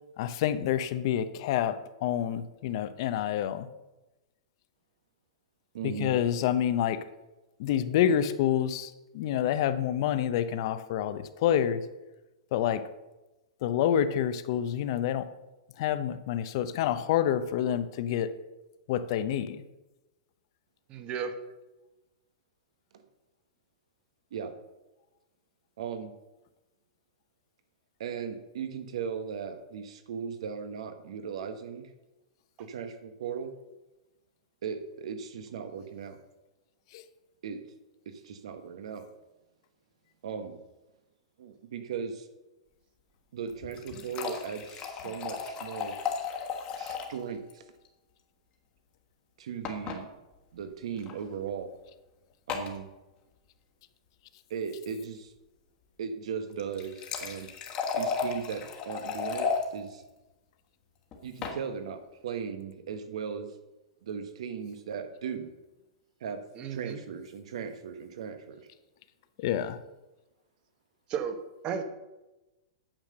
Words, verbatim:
I think there should be a cap on, you know, N I L. Mm-hmm. Because I mean, like these bigger schools, you know, they have more money, they can offer all these players, but like the lower tier schools, you know, they don't have much money, so it's kind of harder for them to get what they need. Yeah. Yeah. Um, and you can tell that the schools that are not utilizing the transfer portal, it it's just not working out. It it's just not working out. Um, because the transfer portal adds so much more strength to the the team overall. Um, it it just it just does, and these teams that aren't doing it is you can tell they're not playing as well as those teams that do have mm-hmm. transfers and transfers and transfers. Yeah. So I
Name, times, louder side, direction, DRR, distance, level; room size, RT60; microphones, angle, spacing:
voice 1, 0.2-3.7 5.8-7.0 7.6-11.8 12.5-12.8 13.6-15.3 15.8-18.3 18.9-19.6 36.9-37.0 69.4-69.8, left 10 dB, 50° left, 12 dB, 0.7 m, -28 dB
voice 2, 5.7-6.2 22.9-23.0 24.3-24.5 25.8-26.1 28.0-31.9 32.6-33.5 34.6-36.2 37.4-37.6 38.0-39.1 40.2-40.6 41.4-42.3 43.3-46.0 46.8-47.6 49.4-50.1 50.5-51.7 52.5-52.9 54.5-55.3 56.0-57.5 57.9-60.0 61.2-63.5 64.0-65.5 66.2-66.4 66.7-68.6, right 6 dB, 70° right, 9 dB, 1.2 m, -37 dB
voice 3, 20.9-21.3 66.5-67.0 71.1-71.4 71.6-71.8, right 7 dB, 30° right, 9 dB, 1.0 m, -33 dB
sound 1, 43.5-47.2 47.5-47.6 47.8-47.9 49.6-50.0 51.0-51.1 52.5-52.8 56.5-59.6 61.1-61.6, left 5 dB, 25° left, 1.3 m, -34 dB
8.9 x 5.9 x 6.5 m, 1.0 s
hypercardioid pair, 150°, 3 cm